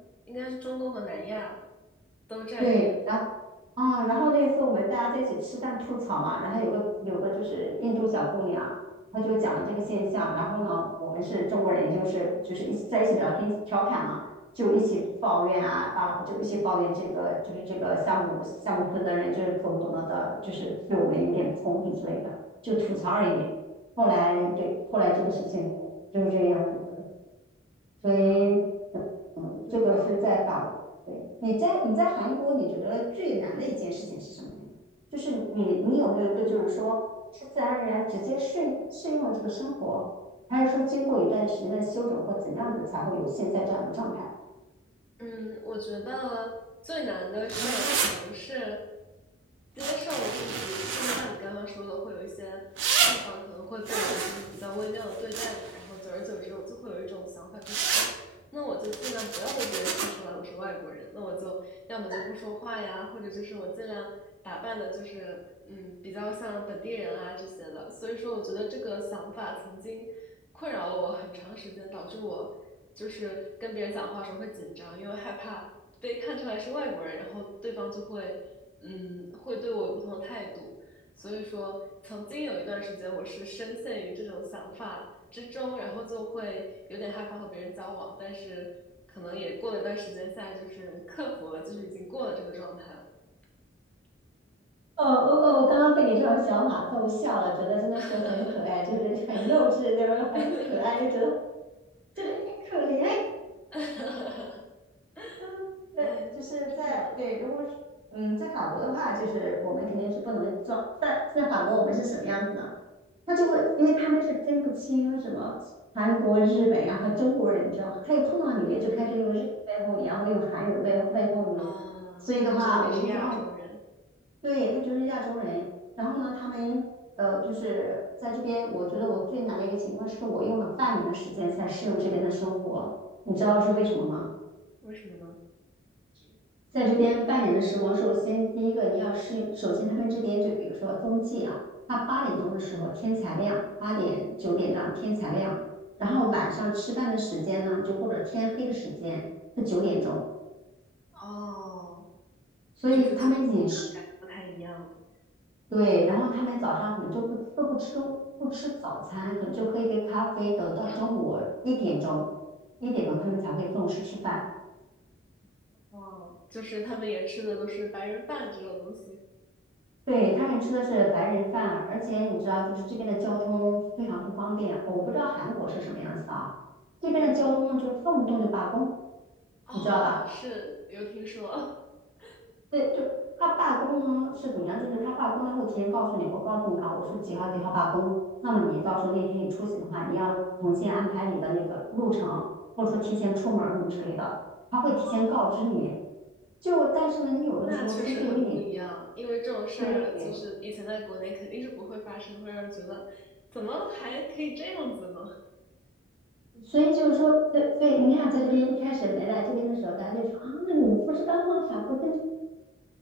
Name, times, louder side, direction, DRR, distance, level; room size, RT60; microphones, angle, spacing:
voice 1, 0.3-1.6 2.3-2.9 22.8-23.2 28.1-28.7 29.7-30.2 36.4-36.6 45.2-46.6 46.8-48.8 49.8-52.6 53.1-64.1 64.4-72.5 73.0-75.6 76.0-78.4 78.8-80.7 81.2-85.1 85.3-88.7 89.1-93.0 97.9-98.6 99.3-99.7 100.3-100.8 102.2-102.3 103.7-104.6 105.2-105.5 105.9-106.4 106.8-107.2 118.6-119.2 121.5-123.8 133.7-134.2 134.8-135.4 146.1-146.6 151.1-152.1 152.9-153.2 153.7-154.9 160.8-161.0 165.9-169.2 177.2-177.5 179.7-181.7 182.2-182.4 195.0-195.9 197.6-205.4, equal, 5° left, -3 dB, 0.5 m, -37 dB
voice 2, 2.6-3.2 3.8-8.7 9.1-14.2 14.6-22.3 22.6-23.5 24.0-27.0 28.0-28.6 29.4-34.7 35.1-37.0 37.5-40.0 40.5-44.2 95.0-101.3 102.2-103.1 105.4-105.6 106.0-106.1 106.4-107.6 108.1-112.7 113.3-115.5 115.9-121.7 122.2-123.4 124.4-125.6 126.0-126.8 127.2-132.9 133.2-134.3 136.7-141.6 141.9-145.5 146.0-149.2 149.6-150.2 152.8-153.9 155.7-158.1 158.4-162.3 162.8-164.4 170.1-176.5 177.0-178.9 179.7-180.2 182.7-183.1 183.4-188.1 188.4-192.4 192.8-194.3 194.7-195.9 196.6-197.9 198.2-198.6 199.8-200.4 206.7-212.2, right 1 dB, 30° right, -7 dB, 0.9 m, -27 dB
sound 1, 47.5-48.1 49.8-51.2 52.8-53.1 53.9-55.8 57.6-58.1 58.8-60.1, right 5 dB, 75° right, 0.4 m, -29 dB
3.4 x 2.1 x 2.4 m, 1.0 s
head